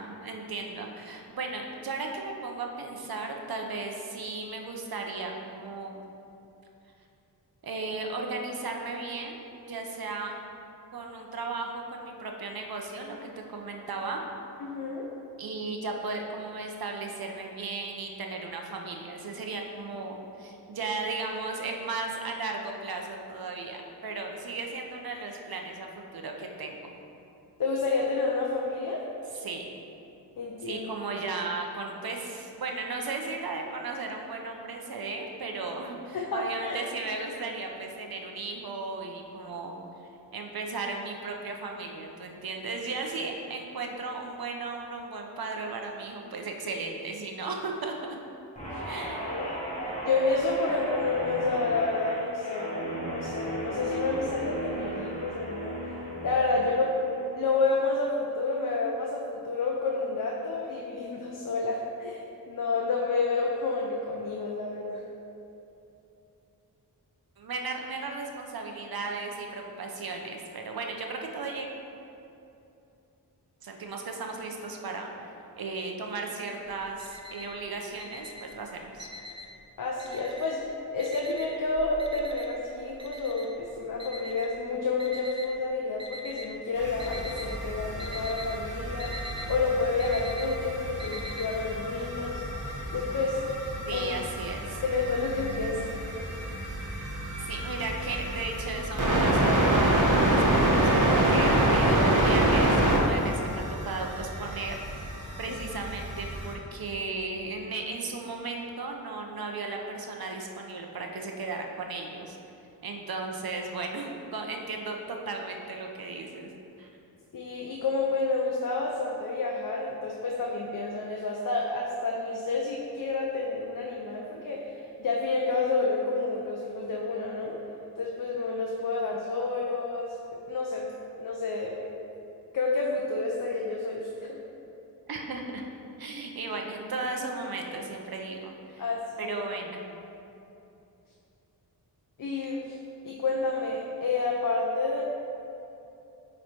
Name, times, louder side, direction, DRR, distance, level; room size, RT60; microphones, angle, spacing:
voice 1, 0.0-6.0 7.6-9.4 9.7-10.4 10.9-14.2 15.4-26.9 29.3-29.7 30.6-39.8 40.3-47.9 48.9-49.4 67.4-71.7 73.6-79.1 93.9-94.8 97.4-104.8 105.4-112.4 112.8-116.5 116.8-116.9 135.1-135.6 136.0-138.8 139.2-139.8, right 3 dB, 65° right, 2 dB, 0.8 m, -35 dB
voice 2, 14.6-15.1 27.6-29.0 30.4-30.9 36.1-36.8 48.7-48.8 49.3-49.6 50.0-52.7 53.0-55.7 56.2-56.9 57.4-65.0 79.8-80.6 80.9-92.4 92.9-93.4 93.9-94.1 94.8-96.0 117.3-127.6 128.0-130.1 130.5-130.9 131.2-131.8 132.5-134.4 138.8-139.4 142.2-142.7 143.0-145.0, left 3 dB, 55° left, -1 dB, 0.7 m, -29 dB
Guitar, 48.6-57.1 57.5-57.9, right 1 dB, 20° left, 1.5 m, -35 dB
Alarm, 76.7-77.6 78.0-79.6 80.0-80.6 81.0-85.5 86.0-86.6 86.9-87.5 87.8-91.5, equal, 15° right, 0.7 m, -42 dB
sound 1, 86.7-106.5, right 1 dB, 50° right, 1.2 m, -27 dB
9.5 x 3.3 x 4.4 m, 2.8 s
wide cardioid pair, 115°, 39 cm